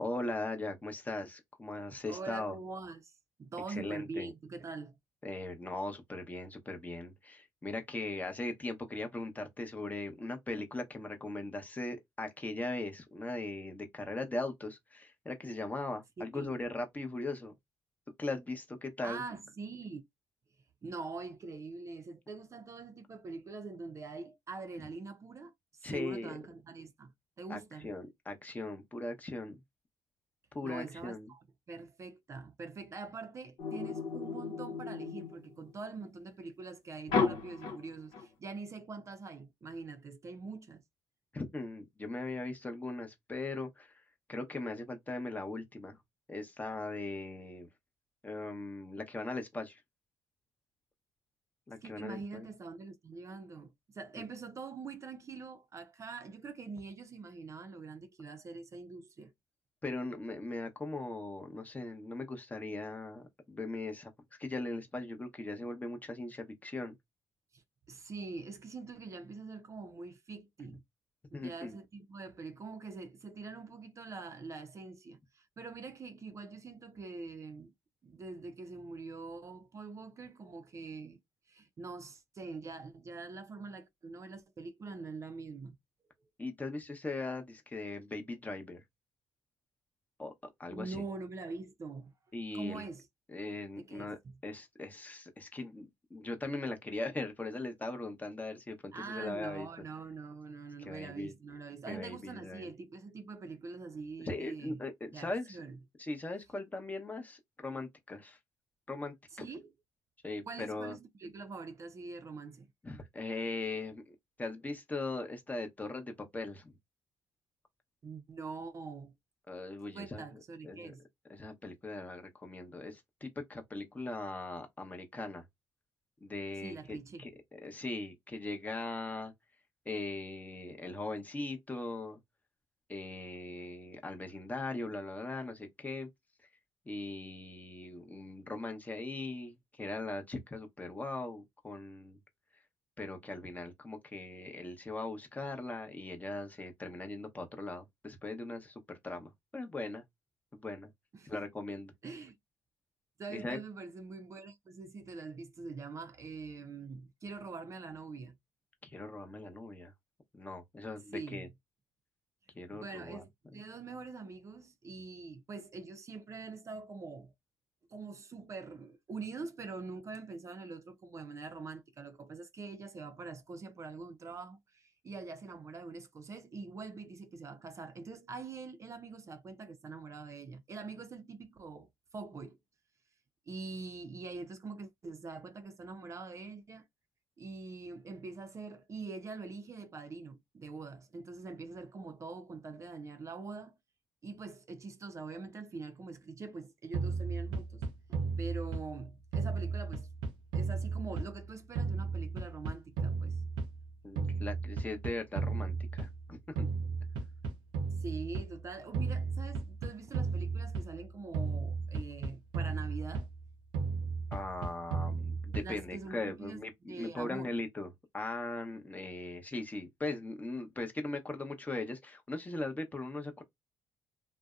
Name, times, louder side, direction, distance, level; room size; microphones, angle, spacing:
voice 1, 0.0-2.6 3.7-4.3 5.2-17.5 18.2-19.2 25.8-26.4 27.5-29.6 30.5-31.3 41.3-43.9 44.3-46.0 46.3-47.7 48.2-49.8 51.7-52.5 54.2-54.3 59.8-64.1 64.4-66.9 71.3-71.8 86.4-88.8 90.2-90.3 90.6-91.0 92.3-92.8 93.3-99.7 100.8-101.3 101.9-102.7 104.2-105.6 106.0-108.4 108.9-109.5 110.2-111.0 112.8-116.7 119.5-120.9 121.3-125.4 126.2-127.3 127.6-129.3 129.9-132.2 132.9-136.1 136.9-142.2 143.0-150.0 150.5-150.9 151.2-151.9 153.3-153.6 158.8-159.9 160.3-161.5 162.5-163.2 163.5-163.6 204.0-206.7 214.3-223.4, left 2 dB, 20° left, 0.8 m, -40 dB
voice 2, 1.9-4.9 16.2-16.6 19.0-20.0 20.8-25.5 25.8-27.9 30.6-40.8 51.8-59.3 67.5-67.6 67.9-70.8 71.3-77.7 78.0-81.2 81.5-85.7 90.7-92.1 92.5-93.1 93.8-94.4 98.9-104.8 105.1-105.8 109.3-109.7 110.5-112.7 118.0-119.1 119.9-121.0 126.6-127.3 151.1-151.4 152.0-152.3 153.2-158.4 161.1-161.5 162.7-167.3 167.9-182.6 183.5-186.8 187.4-193.7 194.2-200.1 200.5-203.4 208.0-213.3 215.6-217.5, right 4 dB, 40° right, 0.5 m, -44 dB
sound 1, 33.6-35.9 37.1-38.2, left 5 dB, 85° left, 0.7 m, -34 dB
sound 2, 196.9-199.0 199.3-201.5 201.8-203.9 204.2-206.3 206.6-208.5 208.9-211.0 211.3-213.4 213.7-215.9, right 4 dB, 85° right, 0.6 m, -34 dB
2.6 x 2.1 x 2.4 m
supercardioid pair, 75°, 8 cm